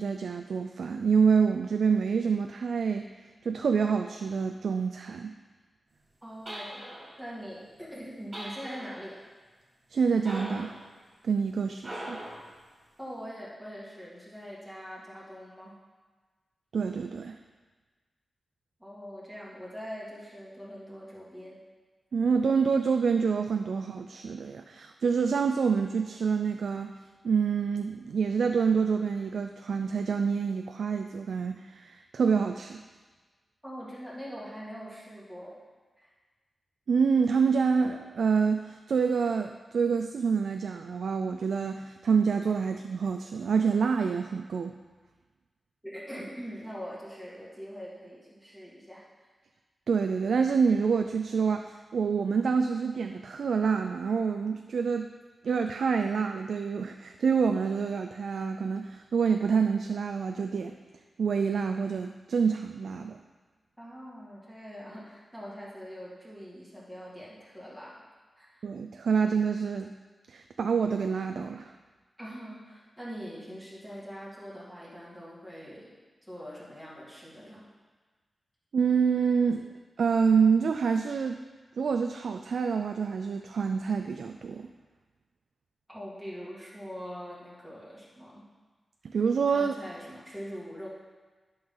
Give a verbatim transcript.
在家做饭，因为我们这边没什么太就特别好吃的中餐。哦，那你你现在在哪里？现在在加拿大，跟你一个时区。哦，我也我也是，你是在加加东吗？对对对。哦，这样，我在就是多伦多周边。嗯，多伦多周边就有很多好吃的呀。就是上次我们去吃了那个，嗯，也是在多伦多周边一个川菜叫拈一筷子，我感觉特别好吃。哦，真的，那个我还没有试过。嗯，他们家呃，作为一个作为一个四川人来讲的话，我觉得他们家做的还挺好吃的，而且辣也很够。那我就是有机会可以去试一下。对对对，但是你如果去吃的话，我我们当时是点的特辣嘛，然后我们就觉得有点太辣了，对于对于我们来说有点太辣了，可能如果你不太能吃辣的话，就点微辣或者正常辣的。哦，这样，那我下次就注意一下，不要点特辣。对，特辣真的是把我都给辣到了。啊，那你平时在家做的话，一般都会做什么样的吃的呢？嗯嗯，就还是如果是炒菜的话，就还是川菜比较多。哦，比如说那个什么比如说川菜，什么水煮肉。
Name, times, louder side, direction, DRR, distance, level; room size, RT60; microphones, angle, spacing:
voice 1, 0.0-3.1 3.4-5.3 9.9-10.7 11.2-12.2 16.7-17.4 22.1-26.9 27.2-32.8 36.9-44.7 49.9-55.1 55.4-60.7 61.2-63.2 68.6-69.9 70.3-71.7 78.7-79.7 80.0-81.4 81.8-84.7 89.0-89.7, right 5 dB, 75° right, 6 dB, 0.3 m, -27 dB
voice 2, 6.2-6.8 7.2-9.2 13.0-15.8 18.8-21.6 33.6-35.6 36.0-36.1 45.8-49.1 63.8-68.0 68.4-68.7 72.2-75.9 76.2-77.7 85.9-88.4 89.5-90.9, equal, ahead, -8 dB, 2.1 m, -43 dB
sound 1, 6.5-7.2 8.3-9.1 10.2-10.8 11.8-12.5, right 1 dB, 30° right, 2.1 m, -40 dB
11.0 x 5.6 x 3.8 m, 1.4 s
wide cardioid pair, 155°, 0 cm